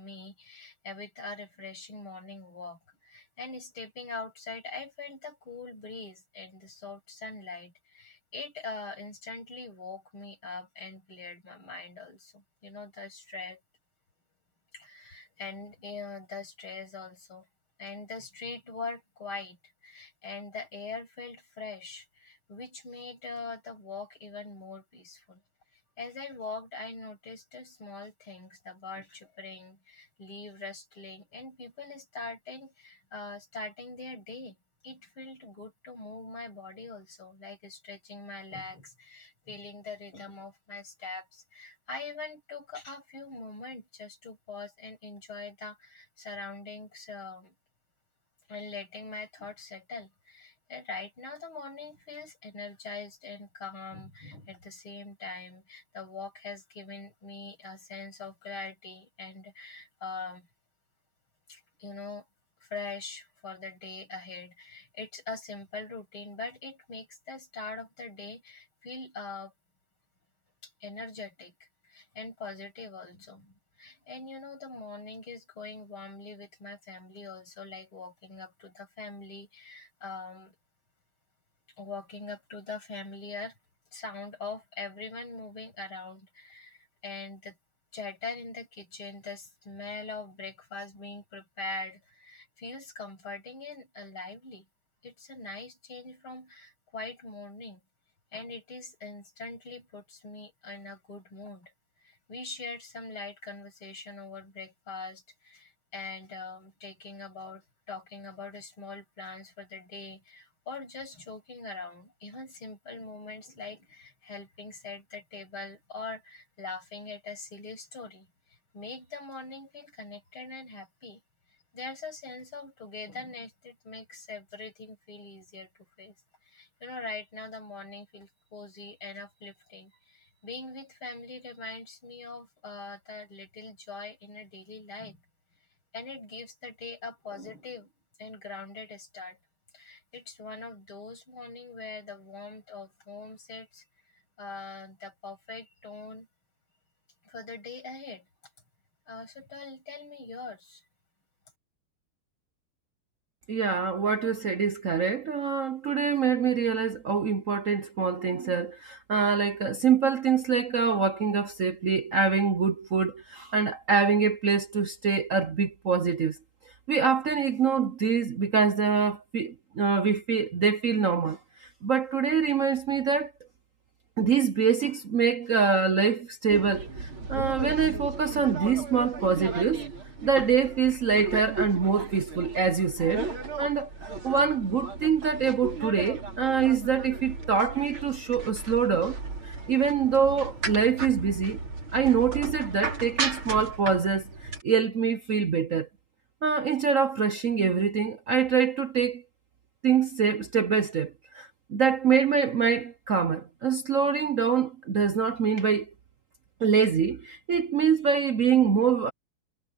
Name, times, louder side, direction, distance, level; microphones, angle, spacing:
voice 1, 0.0-13.6 14.7-17.5 17.8-19.6 19.8-25.4 25.7-34.6 34.8-47.5 48.5-60.5 61.5-62.2 62.6-69.5 70.6-71.5 71.8-80.6 81.8-83.5 83.9-87.6 87.9-94.7 95.0-97.8 98.3-101.7 102.0-121.2 121.7-126.1 126.4-135.2 135.9-137.9 138.2-139.4 139.7-143.8 144.1-146.3 147.2-148.3 149.1-150.8, left 3 dB, 75° left, 7.9 m, -42 dB
voice 2, 153.5-166.4 166.9-173.3 174.2-179.9 180.2-183.3 183.6-189.2 189.4-191.6 191.9-195.9 196.4-199.2 199.8-205.9 206.6-209.1, right 6 dB, 55° right, 0.9 m, -25 dB
sound 1, 176.5-194.6, right 3 dB, 75° right, 4.4 m, -35 dB
omnidirectional pair, 2.3 m